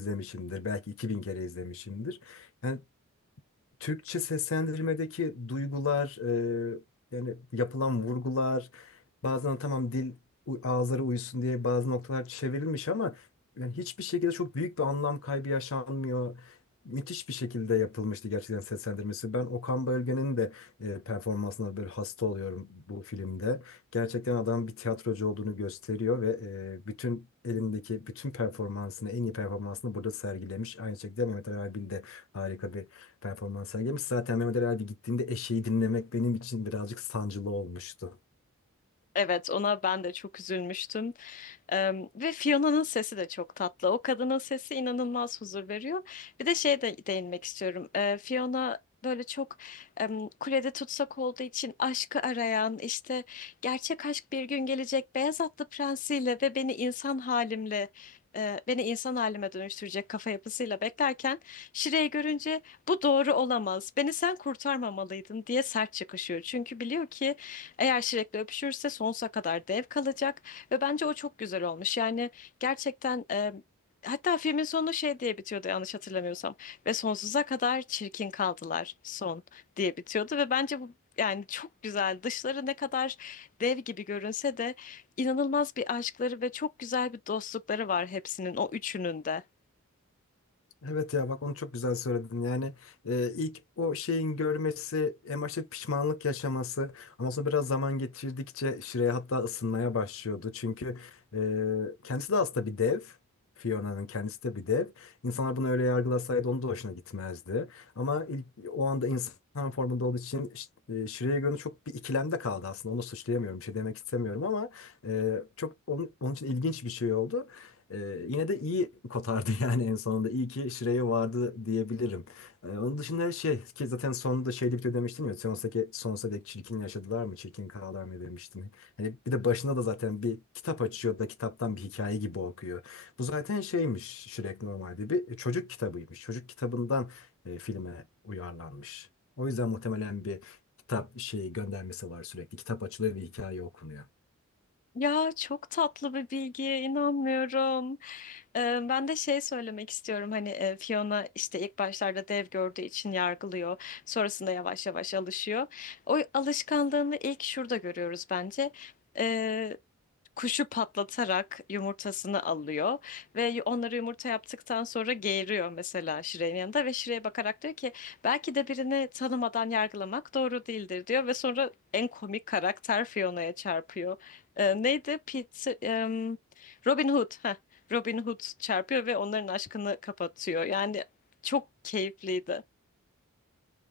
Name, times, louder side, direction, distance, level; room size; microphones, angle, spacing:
voice 1, 0.0-2.8 3.8-6.8 7.1-10.2 10.5-13.3 13.6-16.6 16.8-38.2 90.8-103.1 103.6-139.1 139.4-140.6 140.9-144.1, left 4 dB, 70° left, 0.7 m, -32 dB
voice 2, 39.1-48.8 49.0-73.6 74.0-89.4 144.9-159.8 160.4-177.6 177.9-181.0 181.4-182.6, left 5 dB, 35° left, 0.3 m, -31 dB
5.1 x 2.4 x 3.7 m
head